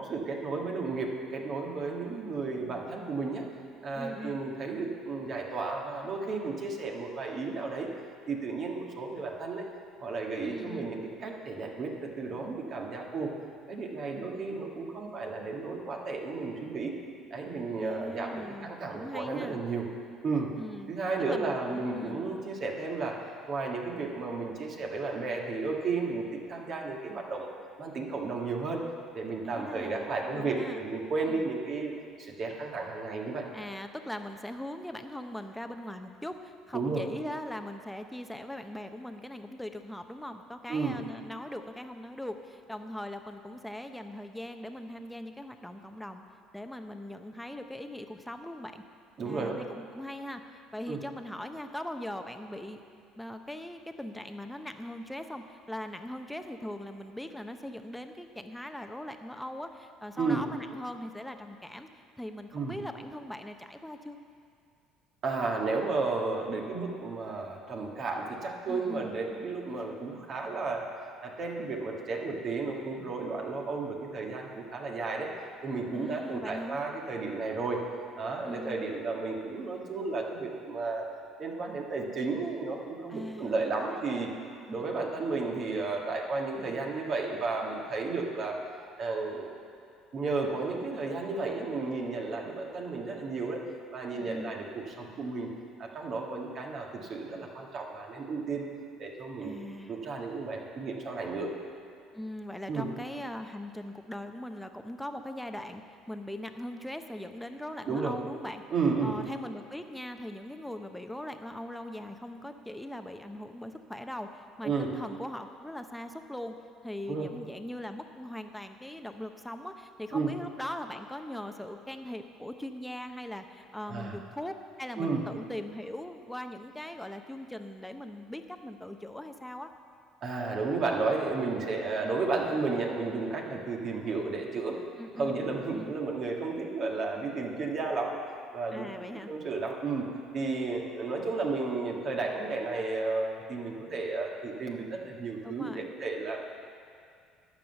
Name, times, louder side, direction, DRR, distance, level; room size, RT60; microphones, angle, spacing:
voice 1, 0.0-3.4 3.8-7.9 8.3-9.7 10.0-13.3 13.7-16.9 17.3-19.8 20.2-20.5 20.9-27.5 27.8-28.8 29.1-31.9 32.2-33.5 36.7-37.0 40.7-41.0 49.2-49.6 50.9-51.0 60.2-60.4 62.5-62.8 65.2-70.9 71.2-75.3 75.6-77.8 78.2-81.1 81.4-84.3 84.7-88.6 89.0-89.5 90.1-93.6 93.9-94.6 95.0-95.5 95.8-98.7 99.0-99.6 99.9-101.5 102.7-102.9 107.9-108.2 108.7-109.2 114.6-114.9 117.1-117.3 120.1-120.3 123.9-124.2 125.0-125.2 130.2-134.8 135.2-138.1 138.5-138.9 139.3-140.1 140.3-146.4, right 3 dB, 50° right, 0 dB, 1.8 m, -33 dB
voice 2, 3.9-4.4 10.4-10.9 17.8-19.6 20.6-20.9 21.3-22.3 29.4-30.8 31.3-31.5 33.5-46.2 46.5-48.8 49.2-50.4 50.7-52.8 53.2-61.9 62.2-64.2 68.7-69.2 75.9-76.8 78.4-78.9 83.1-84.0 84.7-84.9 94.1-94.5 99.4-100.0 102.1-105.8 106.1-108.6 109.0-116.6 116.8-129.7 135.0-135.4 135.7-136.0 138.7-139.3 145.4-145.9, left 1 dB, 5° left, 6 dB, 0.9 m, -40 dB
12.0 x 5.6 x 8.0 m, 2.3 s
supercardioid pair, 80°, 0 cm